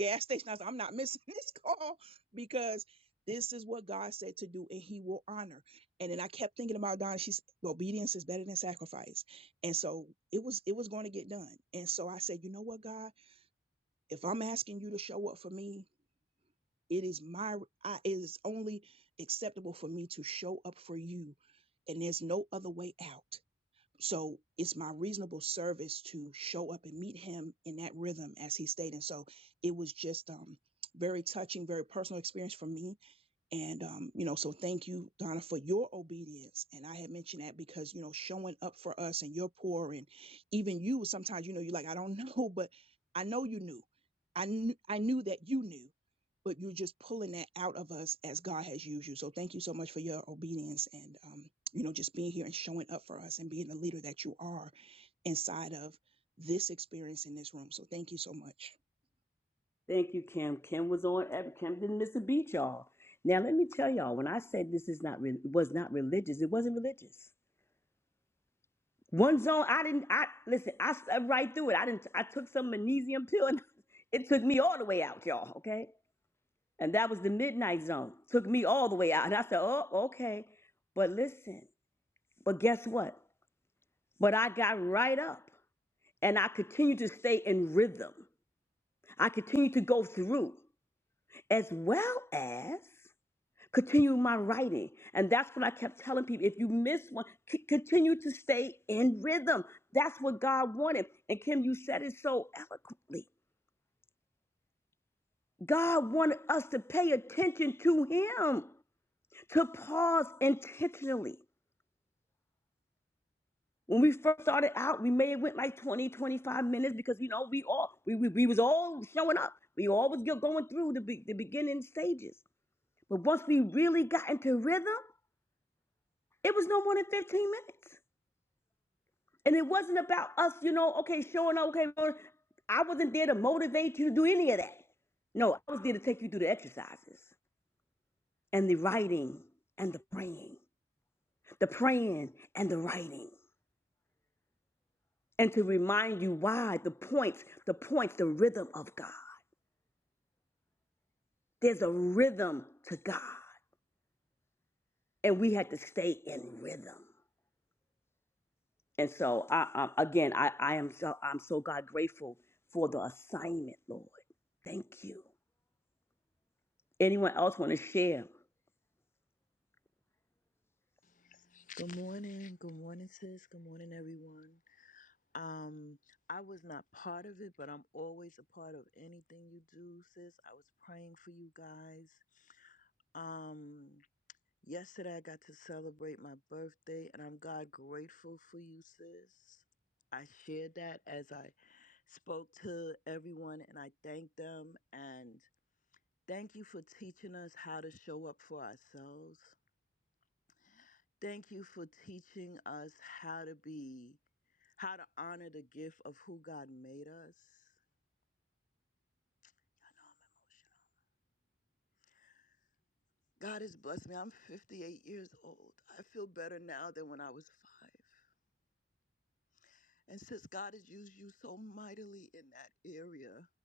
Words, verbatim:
gas station. I said, I'm not missing this call because this is what God said to do, and he will honor. And then I kept thinking about Donna. She's obedience is better than sacrifice. And so it was, it was going to get done. And so I said, you know what, God, if I'm asking you to show up for me, it is my, I, it is only acceptable for me to show up for you. And there's no other way out. So it's my reasonable service to show up and meet him in that rhythm as he stayed. And so it was just, um, very touching, very personal experience for me. And, um, you know, so thank you, Donna, for your obedience. And I had mentioned that because, you know, showing up for us and you're poor, and even you, sometimes, you know, you're like, I don't know, but I know you knew. I knew, I knew that you knew, but you're just pulling that out of us as God has used you. So thank you so much for your obedience and, um, you know, just being here and showing up for us and being the leader that you are inside of this experience in this room. So thank you so much. Thank you, Kim. Kim was on. Kim didn't miss a beat, y'all. Now, let me tell y'all, when I said this is not re- was not religious, it wasn't religious. One zone, I didn't, I listen, I slept right through it. I didn't, I took some magnesium pill and it took me all the way out, y'all, okay? And that was the midnight zone. Took me all the way out. And I said, oh, okay. But listen, but guess what? But I got right up and I continued to stay in rhythm. I continue to go through, as well as continue my writing. And that's what I kept telling people. If you miss one, c- continue to stay in rhythm. That's what God wanted. And Kim, you said it so eloquently. God wanted us to pay attention to him, to pause intentionally. When we first started out, we may have went like twenty, twenty-five minutes because, you know, we all, we, we, we was all showing up. We all was going through the, be, the beginning stages. But once we really got into rhythm, it was no more than fifteen minutes. And it wasn't about us, you know, okay, showing up, okay, I wasn't there to motivate you to do any of that. No, I was there to take you through the exercises and the writing and the praying, the praying and the writing. And to remind you why, the points, the points, the rhythm of God. There's a rhythm to God. And we had to stay in rhythm. And so, I, I, again, I, I am so, I'm so God grateful for the assignment, Lord. Thank you. Anyone else want to share? Good morning. Good morning, sis. Good morning, everyone. Um, I was not part of it, but I'm always a part of anything you do, sis. I was praying for you guys. Um, yesterday I got to celebrate my birthday, and I'm God grateful for you, sis. I shared that as I spoke to everyone, and I thanked them, and thank you for teaching us how to show up for ourselves. Thank you for teaching us how to be How to honor the gift of who God made us. I know I'm emotional. God has blessed me. I'm fifty-eight years old. I feel better now than when I was five. And since God has used you so mightily in that area,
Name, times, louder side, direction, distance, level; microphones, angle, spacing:
voice 1, 0.0-2.8 3.3-13.1 14.1-15.8 16.9-21.3 21.9-23.2 24.0-30.6 30.9-33.1 33.5-42.8 43.1-43.8 44.3-45.9 46.4-56.0 56.4-58.7, right 2 dB, 30° right, 2.1 m, -39 dB
voice 2, 59.9-67.1 69.1-73.6 74.1-75.9 76.8-80.4 81.0-81.6 82.5-83.2 84.2-85.4 86.2-88.1 89.2-90.6 91.3-92.8 93.7-102.7 103.1-103.2 105.7-108.7 109.3-111.4 113.9-122.3 123.1-125.1 126.4-127.7 129.4-132.3 132.7-134.8 135.3-137.0 138.5-139.4 139.8-140.6 141.6-143.3 145.4-149.4 151.6-153.5 155.2-157.0 159.0-162.3 162.7-164.0 164.7-165.2 167.0-168.3, left 1 dB, 15° left, 1.1 m, -31 dB
voice 3, 171.0-182.9 183.1-184.1 184.7-189.6 190.1-195.5 196.3-199.5 200.6-204.2 204.6-207.5 209.4-209.5 209.8-210.1 210.5-210.6 212.1-212.5 213.4-218.3 219.6-223.5, left 2 dB, 45° left, 4.7 m, -48 dB
head